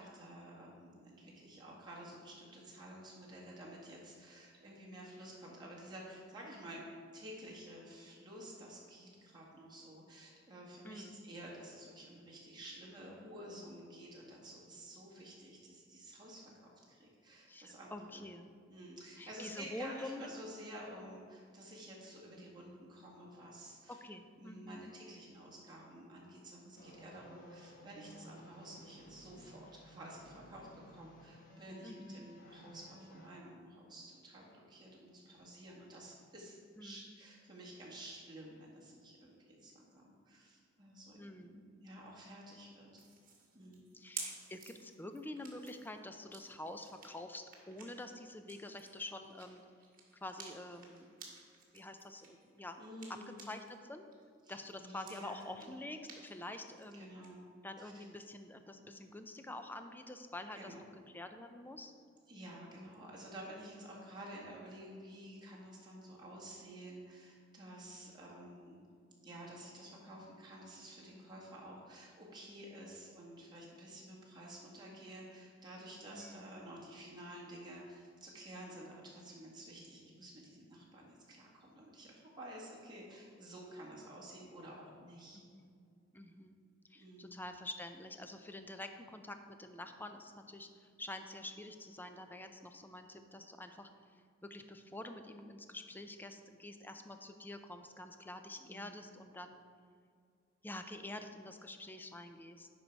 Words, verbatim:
Da, ähm, entwickle ich auch grade so bestimmte Zahlungsmodelle, damit jetzt irgendwie mehr Fluss kommt. Aber dieser, sage ich mal, tägliche Fluss, das geht grad noch so. Äh, für mich Mhm. ist eher, dass es wirklich um richtig schlimme, hohe Summen geht und dazu ist so wichtig, dass ich dieses Haus verkauft kriege. Das andere Okay. mhm. Also, es Diese geht gar hohen nicht Summen mehr so sehr um, dass ich jetzt so über die Runden komme, was Okay. Mhm. meine täglichen Ausgaben angeht, sondern es geht eher darum, wenn ich das andere Haus nicht jetzt sofort quasi verkauft bekomme, bin ich mit Mhm. dem Hausbau von einem Haus total blockiert und muss pausieren. Und das ist sch Mhm. für mich ganz schlimm, wenn das nicht irgendwie jetzt langsam, äh, so, Mhm. ja, auch fertig wird. Mhm. Äh, gibt's irgendwie 'ne Möglichkeit, dass du das Haus verkaufst, ohne dass diese Wegerechte schon, ähm, quasi, ähm, wie heißt das, ja, Hm. abgezeichnet sind? Dass du das quasi aber auch Ja. offenlegst, vielleicht, ähm, Genau. dann irgendwie 'n bisschen äh, das 'n bisschen günstiger auch anbietest, weil halt das noch Genau. geklärt werden muss? Ja, genau. Also, da bin ich jetzt auch grade in der Überlegung, wie kann das dann so aussehen, dass, ähm ja, dass ich das verkaufen kann, dass es für den Käufer auch okay ist und vielleicht 'n bisschen mit'm Preis runtergehen, dadurch, dass Mhm. da noch die finalen Dinge zu klären sind. Aber trotzdem ganz wichtig, ich muss mit diesem Nachbarn jetzt klarkommen, damit ich einfach weiß: „Okay, so kann das aussehen oder auch nicht.“ Mhm. Mhm. Mhm. Total verständlich. Also, für den direkten Kontakt mit dem Nachbarn ist es natürlich scheint's sehr schwierig zu sein. Da wäre jetzt noch so mein Tipp, dass du einfach wirklich, bevor du mit ihm ins Gespräch gehst gehst, erst mal zu dir kommst, ganz klar dich Mhm. erdest und dann, ja, geerdet in das Gespräch reingehst.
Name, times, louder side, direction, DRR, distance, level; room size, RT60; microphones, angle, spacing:
voice 1, 0.0-6.8 7.1-18.2 18.7-24.0 24.4-42.9 43.5-43.9 52.8-53.4 54.4-55.7 56.9-57.5 57.8-58.1 60.5-60.8 62.3-68.9 69.2-85.4 86.9-87.4 98.7-99.0, right 1 dB, 25° right, -5 dB, 1.8 m, -51 dB
voice 2, 10.8-11.2 17.5-18.5 19.2-20.3 24.0-24.9 31.8-32.3 36.8-37.1 41.2-41.6 43.9-49.6 50.2-51.2 51.7-52.8 53.1-54.1 54.5-57.3 57.6-60.7 61.1-61.9 76.1-76.5 85.3-85.7 86.1-86.6 86.9-99.5 100.6-102.7, left 1 dB, 10° left, 7 dB, 0.5 m, -47 dB
sound 1, 26.8-33.3, equal, 45° left, 1.1 m, -57 dB
sound 2, 43.0-53.8 54.1-57.3, right 5 dB, 45° right, 1.5 m, -53 dB
9.2 x 5.4 x 4.6 m, 2.3 s
head